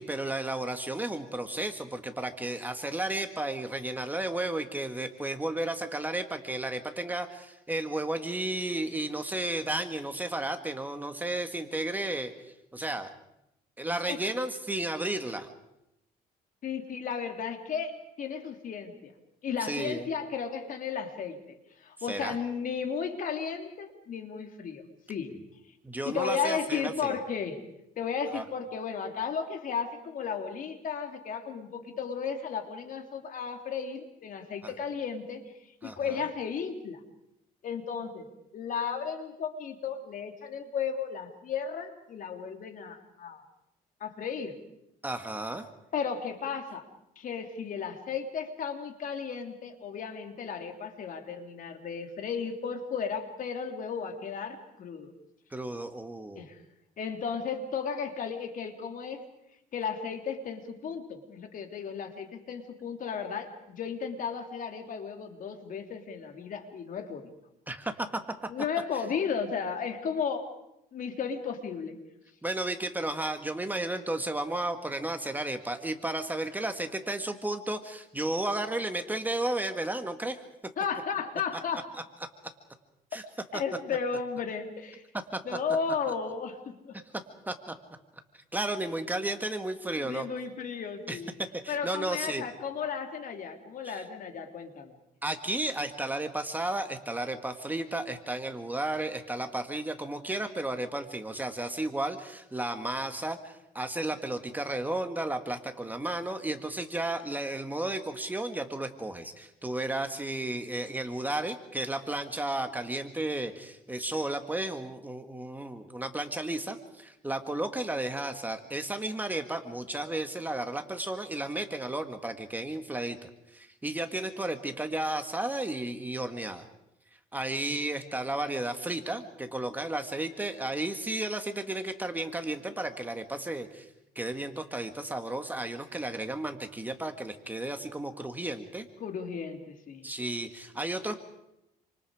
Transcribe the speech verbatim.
pero la elaboración es un proceso, porque para que hacer la arepa y rellenarla de huevo y que después volver a sacar la arepa, que la arepa tenga el huevo allí y no se dañe, no se farate, no, no se desintegre, o sea, la rellenan sin abrirla. Sí, sí, la verdad es que tiene su ciencia. Y la Sí, ciencia creo que está en el aceite. O sea, será. ni muy caliente ni muy frío. Sí. Yo Y te no voy la a sé hacer decir por así. qué. Te voy a decir Ah, por qué. Bueno, acá lo que se hace es como la bolita, se queda como un poquito gruesa, la ponen a, so- a freír en aceite ah, caliente y pues ella se ajá. infla. Entonces, la abren un poquito, le echan el huevo, la cierran y la vuelven a, a a freír. Ajá. Pero ¿qué pasa? Que si el aceite está muy caliente, obviamente la arepa se va a terminar de freír por fuera, pero el huevo va a quedar crudo. Crudo. Uh, Entonces toca que el, cali- que el cómo es que el aceite esté en su punto. Es lo que yo te digo, el aceite esté en su punto. La verdad, yo he intentado hacer arepa de huevo dos veces en la vida y no he podido. No he podido, o sea, es como misión imposible. Bueno, Vicky, pero ajá, yo me imagino entonces vamos a ponernos a hacer arepa. Y para saber que el aceite está en su punto, yo agarro y le meto el dedo a ver, ¿verdad? ¿No crees? Este hombre. No. Claro, ni muy caliente ni muy frío, Ni ¿no? muy frío, sí. Pero No, ¿cómo no, es acá? sí. ¿Cómo la hacen allá? ¿Cómo la hacen allá? Cuéntame. Aquí ah, está la arepa asada, está la arepa frita, está en el budare, está la parrilla, como quieras, pero arepa al fin. O sea, se hace igual la masa, haces la pelotica redonda, la aplasta con la mano y entonces ya la- el modo de cocción ya tú lo escoges. Tú verás si eh, en el budare, que es la plancha caliente eh, sola, pues un- un- un- una plancha lisa. La colocas y la dejas asar. Esa misma arepa muchas veces la agarran las personas y la meten al horno para que queden infladitas. Y ya tienes tu arepita ya asada y, y horneada. Ahí está la variedad frita, que colocas el aceite. Ahí sí el aceite tiene que estar bien caliente para que la arepa se quede bien tostadita, sabrosa. Hay unos que le agregan mantequilla para que les quede así como crujiente. Crujiente, sí. Sí, hay otros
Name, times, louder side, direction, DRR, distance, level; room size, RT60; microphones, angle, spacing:
voice 1, 0.0-13.1 13.8-15.5 19.6-20.1 22.1-22.4 25.8-27.1 28.3-28.5 34.6-34.7 35.8-36.2 45.0-45.6 55.5-56.4 67.7-68.2 72.4-80.4 83.1-83.2 85.3-85.4 87.5-87.7 88.3-90.3 91.1-92.4 93.8-94.0 95.2-126.7 127.3-133.9 134.2-138.9 140.0-141.2, right 1 dB, 10° right, 7 dB, 1.9 m, -33 dB
voice 2, 16.6-19.1 19.4-21.4 21.8-24.8 25.1-25.3 26.0-27.6 28.0-35.4 35.8-37.0 37.6-38.3 38.5-43.4 44.0-44.6 45.9-46.8 47.1-55.1 56.3-56.6 57.0-59.2 59.7-67.3 68.5-70.5 70.9-72.0 80.8-81.9 83.5-85.0 85.4-87.0 90.0-91.3 91.7-94.9 139.0-140.1, left 6 dB, 50° left, 5 dB, 3.4 m, -34 dB
28.5 x 26.5 x 5.0 m, 0.85 s
cardioid pair, 110°, 17 cm